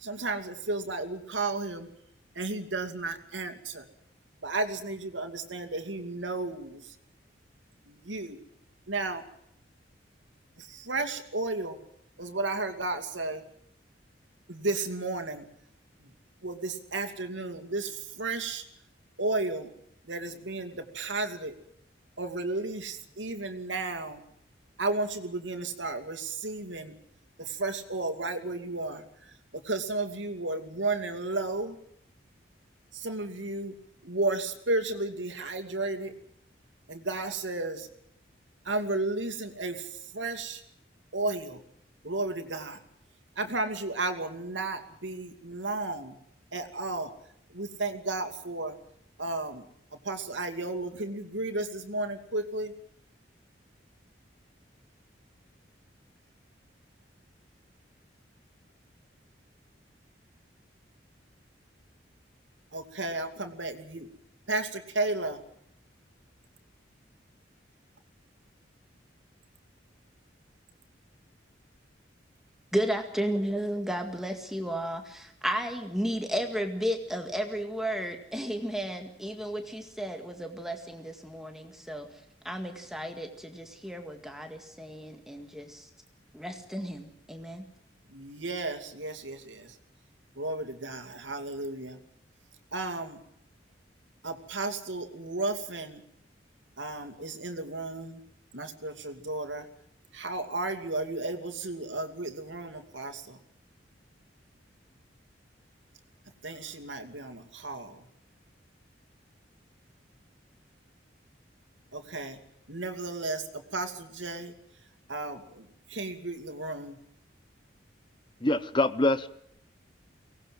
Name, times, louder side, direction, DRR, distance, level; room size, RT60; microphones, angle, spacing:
voice 1, 0.0-1.9 2.4-3.8 4.4-6.8 7.9-8.4 8.9-9.2 10.6-11.8 12.2-13.4 14.5-15.4 16.4-18.6 19.2-19.7 20.1-21.5 22.2-24.2 24.8-26.9 27.4-29.3 29.6-31.7 32.9-33.7 34.0-36.1 36.9-37.9 38.7-40.6 41.1-41.6 42.0-42.8 43.4-46.2 46.5-47.1 47.5-48.7 49.2-49.6 50.0-52.7 62.7-64.1 64.5-65.4 88.1-89.7 90.4-92.0 92.7-93.2 94.2-96.0 96.8-98.2 98.5-99.7 100.1-103.4 106.4-108.0 111.9-112.4 112.7-114.5 115.1-117.0, right 2 dB, 85° right, 7 dB, 2.6 m, -33 dB
voice 2, 72.7-85.9 86.3-87.6, equal, ahead, 4 dB, 1.9 m, -33 dB
voice 3, 118.4-119.3, left 2 dB, 25° left, 14 dB, 0.9 m, -24 dB
24.0 x 19.0 x 7.8 m, 0.73 s
head